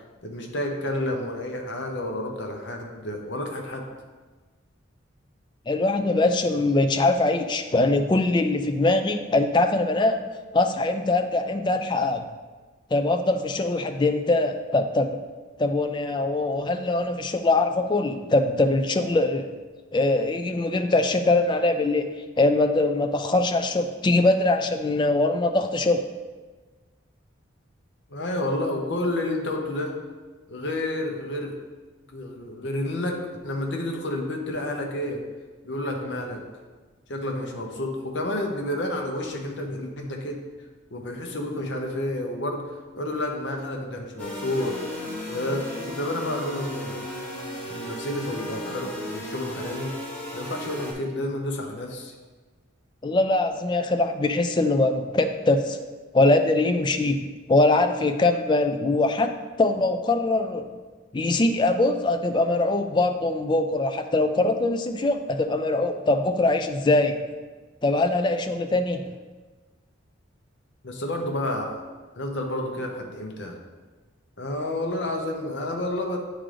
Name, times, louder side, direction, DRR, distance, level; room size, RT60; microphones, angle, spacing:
voice 1, 0.2-3.9 28.1-30.0 30.5-31.6 32.1-35.2 35.6-36.4 37.1-40.4 40.9-42.7 43.0-44.8 45.3-47.0 47.7-50.0 50.3-52.1 70.8-71.8 72.2-73.6 74.4-76.2, left 1 dB, 60° left, 2 dB, 0.8 m, -30 dB
voice 2, 5.7-10.2 10.5-12.3 12.9-15.2 15.6-19.5 19.9-26.1 53.0-55.8 56.1-60.7 61.1-67.2 67.8-69.2, left 2 dB, 25° left, 7 dB, 0.3 m, -22 dB
sound 1, 44.2-50.9, left 1 dB, 5° left, 1.0 m, -35 dB
9.0 x 3.7 x 3.3 m, 1.3 s
head